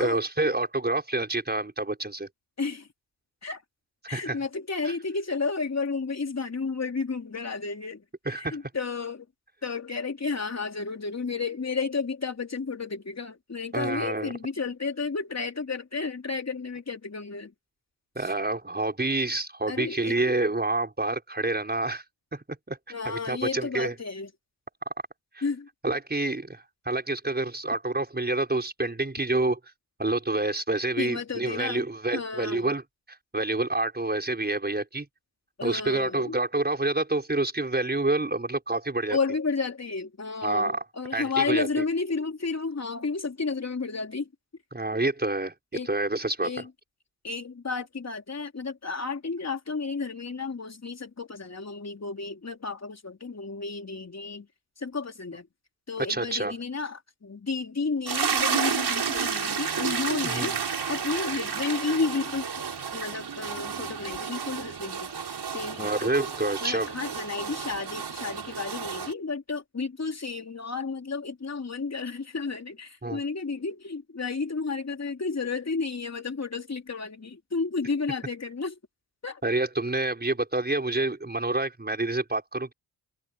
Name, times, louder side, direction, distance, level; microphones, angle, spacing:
voice 1, 0.0-2.3 4.1-4.4 8.3-8.6 13.7-14.3 18.1-22.0 22.3-22.8 23.0-23.9 25.3-25.4 25.8-29.6 30.0-32.8 33.3-35.1 35.6-39.2 40.4-40.8 41.1-41.7 44.7-45.5 45.9-46.5 56.0-56.5 60.2-60.6 65.8-66.9 73.0-73.2 79.4-82.7, right 2 dB, 20° right, 5.9 m, -28 dB
voice 2, 2.6-2.9 3.4-3.6 4.1-9.3 9.6-17.5 18.2-18.3 19.7-20.2 22.9-24.3 25.4-25.7 31.0-31.9 32.1-32.8 35.6-36.4 39.1-44.3 45.7-45.9 46.4-46.7 47.2-54.5 54.8-55.5 55.9-62.4 62.9-66.1 66.6-78.8 79.2-79.4, left 4 dB, 35° left, 3.3 m, -32 dB
sound 1, 58.1-69.1, right 6 dB, 55° right, 5.7 m, -31 dB
cardioid pair, 65°, 46 cm